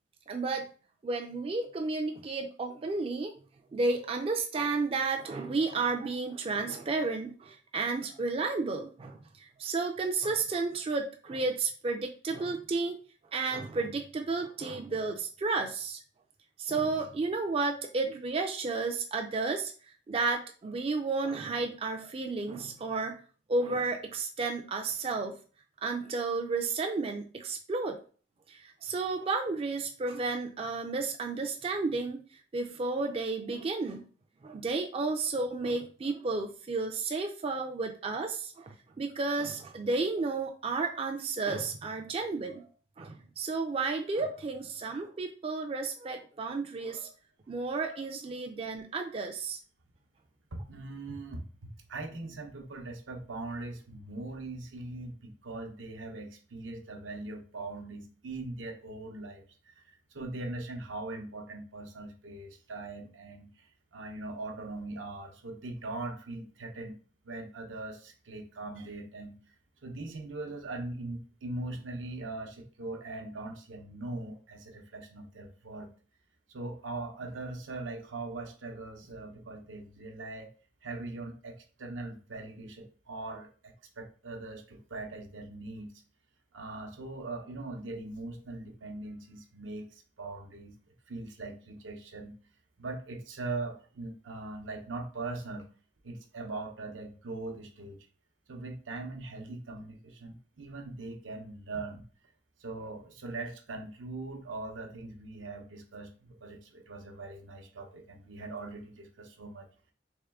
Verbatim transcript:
But when we communicate openly, they understand that we are being transparent and reliable. So, consistent truth creates predictability, and predictability builds trust. So, you know what? It reassures others that we won't hide our feelings or overextend ourselves until resentment explodes. So, boundaries prevent a misunderstanding before they begin. They also make people feel safer with us because they know our answers are genuine. So, why do you think some people respect boundaries more easily than others? Mm, I think some people respect boundaries more easily because they have experienced the value of boundaries in their own lives. So they understand how important personal space, time, and uh, you know autonomy are. So they don't feel threatened when others click calm their time. So these individuals are in, emotionally uh, secure and don't see a no as a reflection of their worth. So uh, others uh, like Howard struggles uh, because they rely heavily on external validation or expect others to prioritize their needs. Uh, so uh, you know their emotional dependencies makes boundaries that feels like rejection, but it's uh, n- uh, like not personal. It's about uh, their growth stage. So with time and healthy communication, even they can learn. So so let's conclude all the things we have discussed because it's it was a very nice topic and we had already discussed so much.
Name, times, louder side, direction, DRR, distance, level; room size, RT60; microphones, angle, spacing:
voice 1, 0.3-0.7 1.0-3.3 3.7-13.0 13.3-16.0 16.6-19.7 20.1-23.2 23.5-25.3 25.8-28.0 28.5-32.2 32.5-34.0 34.4-42.7 43.0-47.1 47.5-49.6, right 3 dB, 30° right, 3 dB, 0.3 m, -32 dB
voice 2, 50.5-67.0 67.2-69.4 69.8-75.9 76.5-80.5 80.8-86.0 86.5-90.8 91.1-92.4 92.8-95.7 96.0-98.0 98.5-102.0 102.6-109.7, right 2 dB, 85° right, 3 dB, 0.8 m, -41 dB
3.6 x 3.0 x 3.5 m, 0.40 s
head